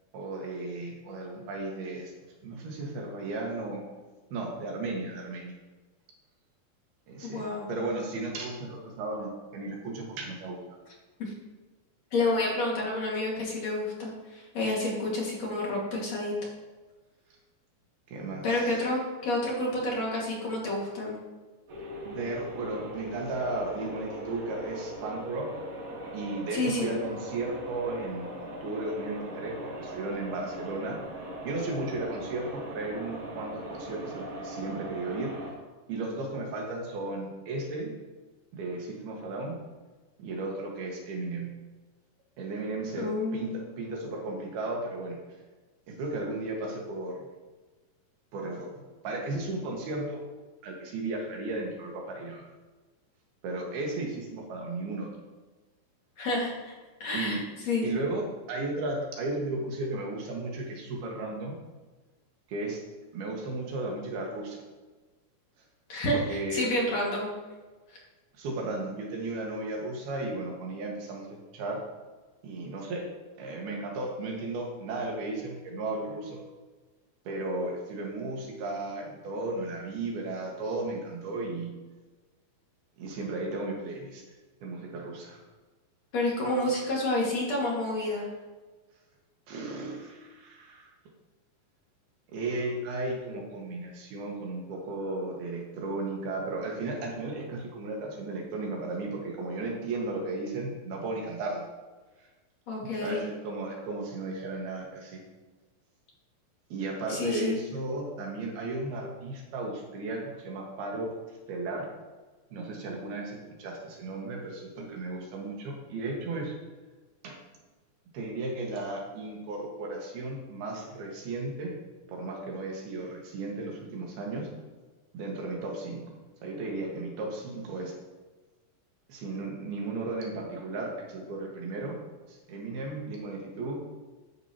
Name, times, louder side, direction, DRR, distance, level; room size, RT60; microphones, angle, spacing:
voice 1, 0.1-2.1 2.4-3.8 4.3-5.6 7.1-10.6 18.1-18.7 22.1-25.5 26.1-31.0 31.4-35.3 35.9-37.9 38.5-39.6 40.2-41.5 42.4-43.5 43.8-45.2 45.9-47.2 48.3-50.2 50.6-52.4 53.4-55.1 57.1-57.4 57.8-61.6 62.5-62.8 63.1-64.6 66.1-66.6 68.4-71.3 71.5-71.8 72.4-73.1 73.4-76.4 77.3-81.7 83.0-84.2 84.6-85.4 89.5-90.9 92.3-101.6 103.0-105.2 106.7-111.1 111.5-111.9 112.5-116.5 117.2-117.4 118.1-121.7 122.1-124.5 125.1-126.0 126.4-127.9 129.1-132.0 132.3-133.8, right 2 dB, 80° right, -1 dB, 3.8 m, -35 dB
voice 2, 7.2-7.7 11.2-11.3 12.1-16.3 18.4-21.1 26.5-26.9 43.0-43.6 56.2-56.7 57.0-57.9 65.9-67.3 86.1-88.3 102.7-103.2 107.1-107.6, left 1 dB, 50° left, -3 dB, 3.1 m, -29 dB
sound 1, 21.7-35.5, right 1 dB, 60° right, 4.6 m, -40 dB
13.0 x 9.8 x 3.0 m, 1.3 s
omnidirectional pair, 4.3 m